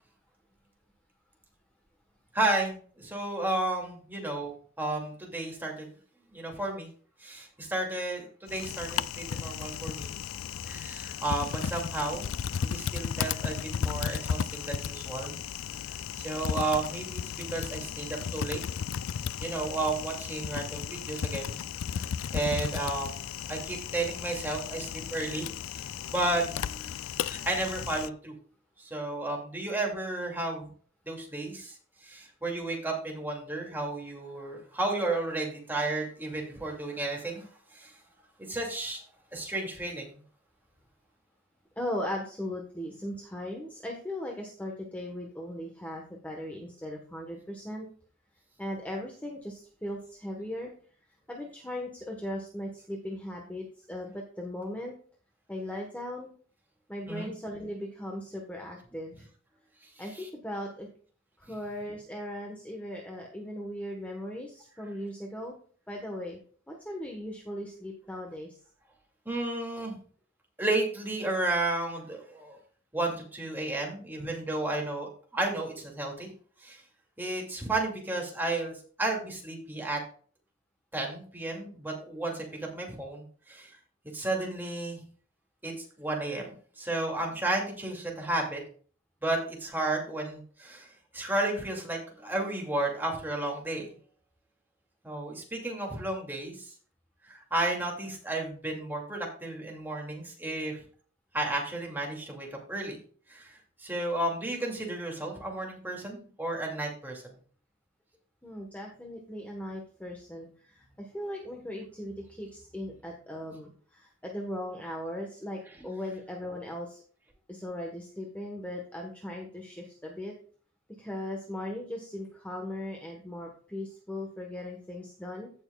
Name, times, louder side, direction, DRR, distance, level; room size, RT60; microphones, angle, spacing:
voice 1, 2.3-5.9 6.3-6.9 7.2-10.2 10.7-12.3 12.7-15.3 16.2-18.6 19.4-21.6 21.9-25.5 25.7-26.9 27.2-28.4 28.8-30.7 31.1-37.4 37.7-37.9 38.5-39.0 39.3-40.2 57.1-57.3 59.8-60.3 69.3-70.0 70.6-72.6 72.9-76.3 76.6-76.8 77.2-80.0 80.9-83.8 84.1-85.0 85.6-88.6 89.2-93.9 95.0-96.7 97.2-100.8 101.3-103.0 103.3-107.2, right 2 dB, 10° right, -1 dB, 2.4 m, -33 dB
Typing, 8.5-28.1, left 8 dB, 85° left, 0.4 m, -35 dB
voice 2, 41.8-47.8 48.6-50.7 51.3-54.9 55.5-56.3 56.9-59.3 60.0-60.9 61.4-65.5 65.9-66.4 66.7-68.6 108.4-117.0 117.5-120.3 121.0-125.5, left 1 dB, 5° left, 0 dB, 1.2 m, -38 dB
15.5 x 6.3 x 2.3 m, 0.44 s
head